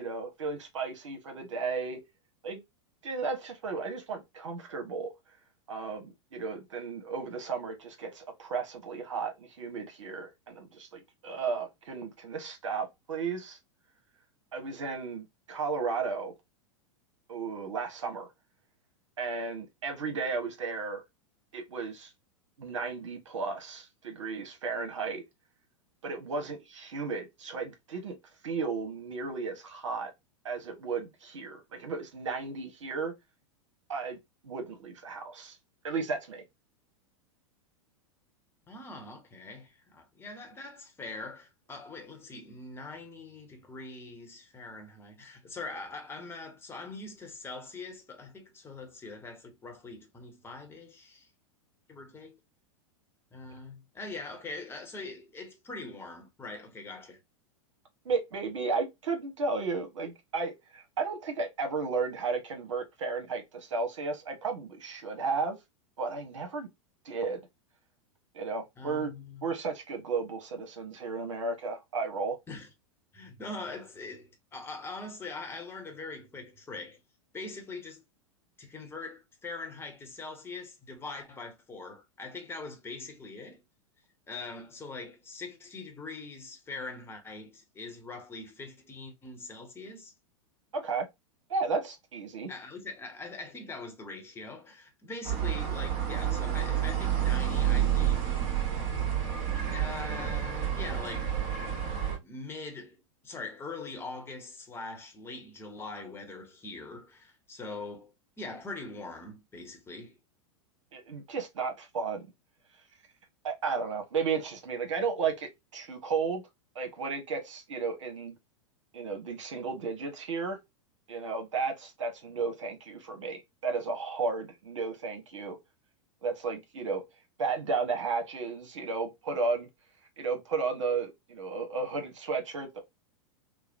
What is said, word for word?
you know, feeling spicy for the day. Like, dude, that's just what I, I just want comfortable. Um, you know, then over the summer it just gets oppressively hot and humid here, and I'm just like, ugh, can can this stop, please? I was in Colorado ooh, last summer, and every day I was there, it was ninety plus degrees Fahrenheit, but it wasn't humid, so I didn't feel nearly as hot as it would here. Like, if it was ninety here, I wouldn't leave the house. At least that's me. Oh, okay. Uh, yeah, that that's fair. Uh, wait, let's see. ninety degrees Fahrenheit. Sorry, I, I- I'm uh, so I'm used to Celsius, but I think so. Let's see. That's like roughly twenty-five-ish, give or take. Uh, oh yeah, okay. Uh, so it, it's pretty warm, right? Okay, gotcha. May- Maybe I couldn't tell you. Like, I, I don't think I ever learned how to convert Fahrenheit to Celsius. I probably should have, but I never did. You know, we're Um, we're such good global citizens here in America. I roll. no, it's it. I, I- honestly, I, I learned a very quick trick. Basically, just to convert Fahrenheit to Celsius, divide by four. I think that was basically it. Um, so like sixty degrees Fahrenheit is roughly fifteen Celsius. Okay. Yeah, that's easy. At least I, I, I think that was the ratio. Basically, like, yeah, so I, if I think ninety, I think, uh, yeah, like mid, sorry, early August slash late July weather here. So, yeah, pretty warm, basically. It- just not fun. I, I don't know. Maybe it's just me. Like, I don't like it too cold. Like, when it gets, you know, in, you know, the single digits here, you know, that's that's no thank you for me. That is a hard no thank you. That's like, you know, batten down the hatches, you know, put on, you know, put on the, you know, a, a hooded sweatshirt. The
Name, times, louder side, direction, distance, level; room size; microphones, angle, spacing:
voice 1, 0.0-2.0 2.4-2.6 3.0-5.1 5.7-13.6 14.5-16.3 17.3-18.3 19.2-21.0 21.5-22.1 22.6-25.2 26.0-28.2 28.4-30.1 30.4-33.1 33.9-34.2 34.4-35.5 35.8-36.4 58.0-65.6 66.0-66.7 67.0-67.4 68.3-69.1 69.4-72.4 90.7-91.1 91.5-92.5 110.9-112.3 113.4-116.4 116.7-118.3 118.9-120.6 121.1-125.6 126.2-127.0 127.4-129.7 130.2-132.8, right 4 dB, 75° right, 1.1 m, -34 dB
voice 2, 38.7-51.3 51.9-52.4 53.3-57.2 68.8-69.5 72.5-72.7 73.1-77.0 77.3-78.0 78.6-83.6 84.3-90.1 92.5-98.4 99.5-101.3 102.2-108.1 108.4-110.2, left 3 dB, 15° left, 1.0 m, -43 dB
Busy road - Levenshulme Manchester, 95.2-102.2, right 10 dB, 40° right, 1.4 m, -29 dB
3.2 x 2.1 x 2.4 m
hypercardioid pair, 95°, 16 cm